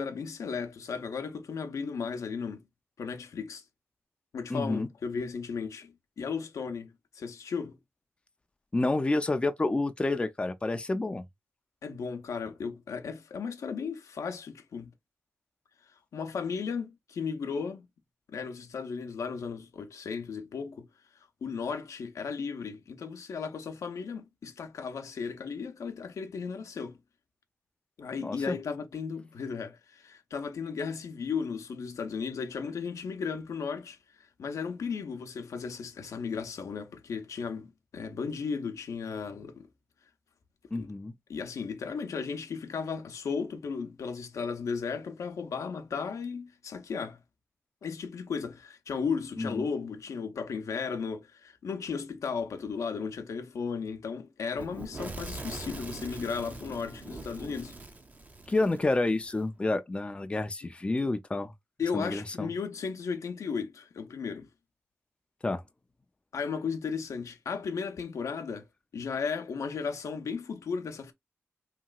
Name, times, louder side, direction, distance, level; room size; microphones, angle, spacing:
voice 1, 0.0-2.7 3.0-3.6 4.3-7.8 11.8-14.9 16.1-17.9 18.3-20.9 21.4-27.0 28.0-39.7 40.7-40.9 41.3-47.2 47.8-57.8 61.8-64.5 66.3-68.7 68.9-71.1, left 5 dB, 85° left, 0.5 m, -35 dB
voice 2, 4.5-4.9 8.7-11.2 28.2-28.6 40.7-41.1 49.4-49.7 58.5-61.5 61.9-62.5 65.4-65.6, left 2 dB, 20° left, 0.4 m, -29 dB
Fire / Explosion, 54.6-59.4, right 2 dB, 30° right, 0.5 m, -42 dB
3.0 x 2.9 x 2.3 m
cardioid pair, 70°, 5 cm